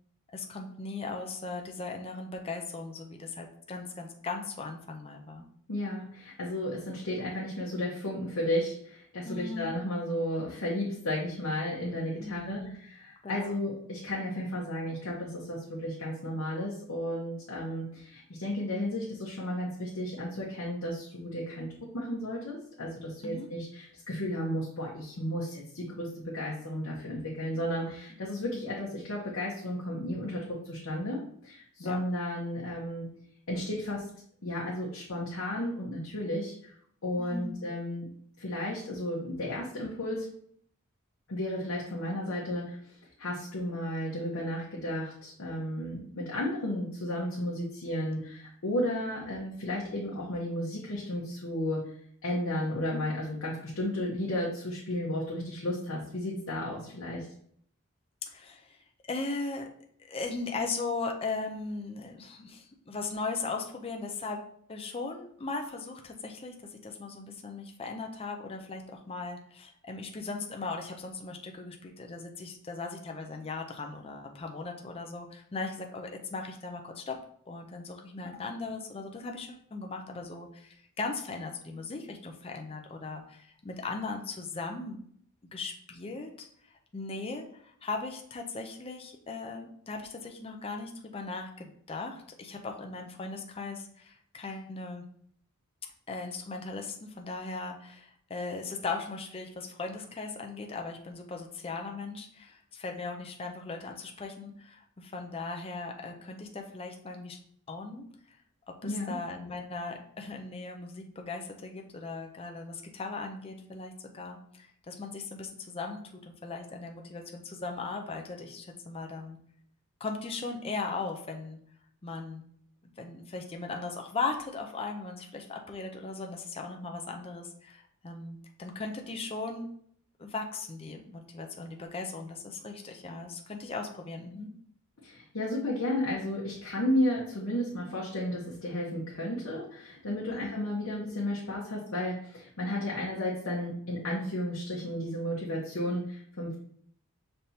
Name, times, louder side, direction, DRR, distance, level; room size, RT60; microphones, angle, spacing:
voice 1, 0.3-5.4 9.2-9.7 12.2-12.7 13.2-13.6 23.2-23.5 27.9-28.0 31.8-32.0 37.2-37.6 58.3-58.8 59.1-59.7 60.1-64.4 64.7-77.2 77.5-85.0 85.5-86.5 86.9-95.0 96.1-107.4 107.7-108.4 108.8-119.4 120.0-121.6 122.0-122.4 123.0-129.7 130.2-134.5 140.3-140.5, left 3 dB, 25° left, 3 dB, 0.5 m, -38 dB
voice 2, 5.7-33.1 33.5-34.0 34.4-36.7 37.0-38.1 38.4-40.3 41.3-42.8 43.2-51.9 52.2-57.3 108.8-109.1 135.0-146.5, left 1 dB, 70° left, -4 dB, 0.9 m, -33 dB
5.7 x 3.3 x 2.7 m, 0.63 s
head